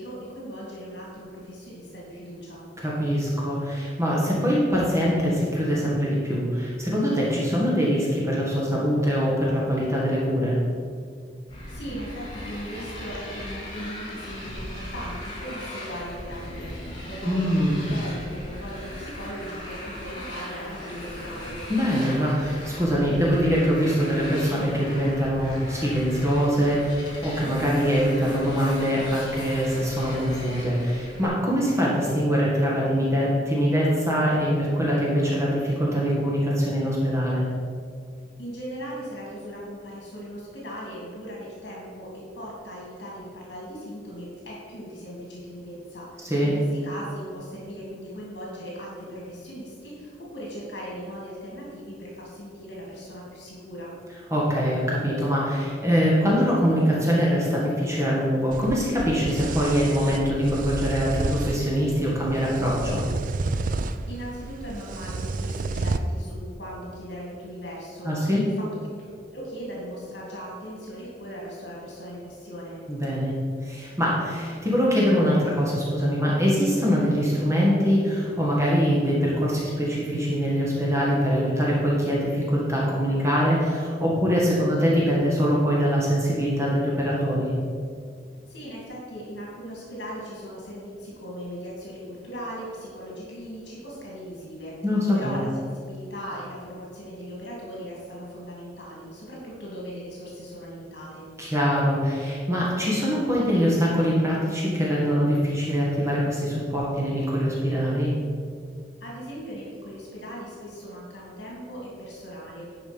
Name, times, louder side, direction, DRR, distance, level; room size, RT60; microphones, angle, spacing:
voice 1, 0.0-2.6 11.7-21.7 38.4-53.9 64.1-68.7 69.0-72.8 88.5-94.8 95.1-101.3 109.0-112.9, equal, 70° left, -4 dB, 2.4 m, -38 dB
voice 2, 2.8-10.6 17.2-17.8 21.7-37.5 46.2-46.5 54.3-63.1 68.1-68.4 72.9-73.3 73.6-87.5 94.8-95.4 101.4-108.1, equal, 15° right, -5 dB, 1.8 m, -23 dB
Motorcycle, 11.5-31.3, left 1 dB, 25° left, 2.1 m, -38 dB
Stroking Corduroy Chair, 58.5-66.0, right 3 dB, 50° right, 0.4 m, -31 dB
10.5 x 5.2 x 5.2 m, 2.1 s
head